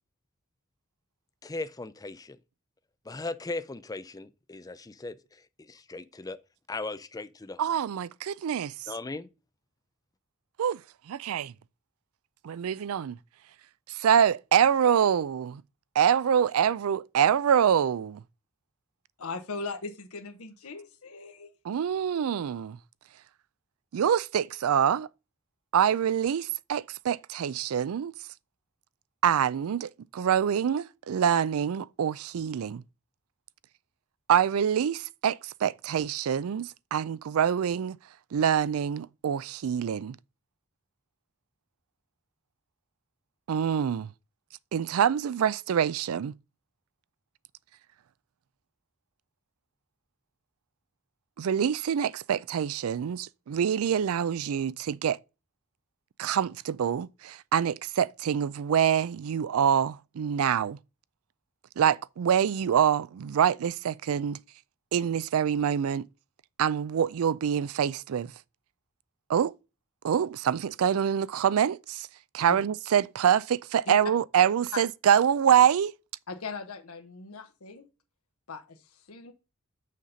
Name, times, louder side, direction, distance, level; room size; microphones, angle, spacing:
voice 1, 1.4-2.4 3.1-6.4 6.7-7.6 8.9-9.3, left 3 dB, 15° left, 0.4 m, -38 dB
voice 2, 7.6-8.7 10.6-10.8 11.1-11.5 12.4-13.2 14.0-15.6 16.0-18.2 21.6-22.8 23.9-25.1 25.7-28.1 29.2-32.8 34.3-38.0 38.3-40.2 43.5-44.1 44.7-46.3 51.4-55.2 56.2-60.8 61.8-64.4 64.9-66.1 66.6-68.3 69.3-69.5 70.0-72.1 72.3-75.9, right 8 dB, 75° right, 0.4 m, -25 dB
voice 3, 19.2-21.5 72.5-72.6 73.9-74.0 74.7-74.8 76.3-77.9 78.5-79.3, left 4 dB, 85° left, 1.0 m, -39 dB
6.4 x 5.7 x 5.0 m
head